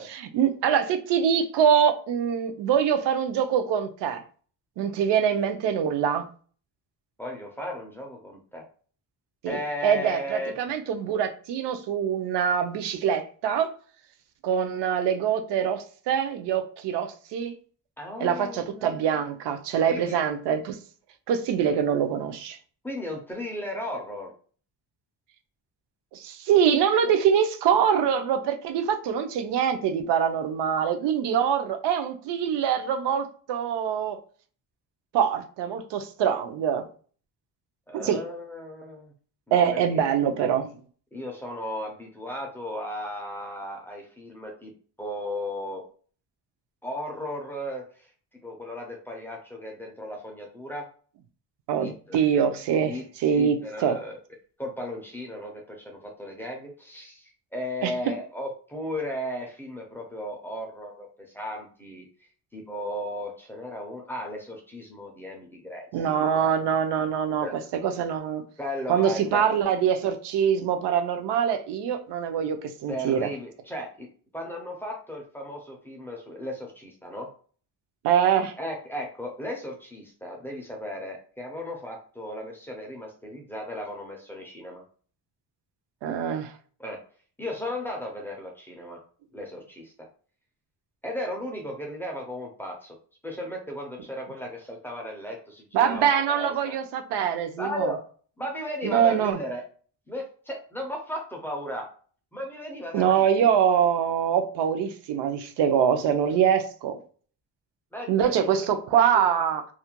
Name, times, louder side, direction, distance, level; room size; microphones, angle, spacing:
voice 1, 0.0-4.2 4.8-6.3 9.4-13.7 14.4-17.5 18.2-20.8 21.3-22.6 26.1-34.2 35.1-36.8 37.9-38.2 39.5-40.7 51.7-54.0 57.8-58.1 65.9-68.4 68.9-73.3 78.0-78.5 86.0-86.5 95.7-97.9 98.8-99.4 102.9-107.0 108.1-109.7, right 8 dB, 75° right, 0.5 m, -24 dB
voice 2, 7.2-8.6 9.5-10.5 18.0-19.1 19.9-20.2 22.8-24.3 37.9-39.1 39.5-40.2 41.1-44.7 45.0-45.8 46.8-48.1 48.4-50.8 51.8-52.2 52.9-53.1 53.3-54.2 54.6-62.1 62.5-65.9 67.4-67.6 68.6-69.4 72.9-74.1 74.3-77.3 78.6-84.8 86.8-87.0 87.4-89.0 89.3-90.1 91.0-93.0 93.2-96.8 97.6-98.0 98.4-99.6 100.1-101.9 102.3-103.2 107.9-108.6, left 1 dB, 5° left, 0.3 m, -35 dB
2.4 x 2.1 x 2.8 m
wide cardioid pair, 180°, 42 cm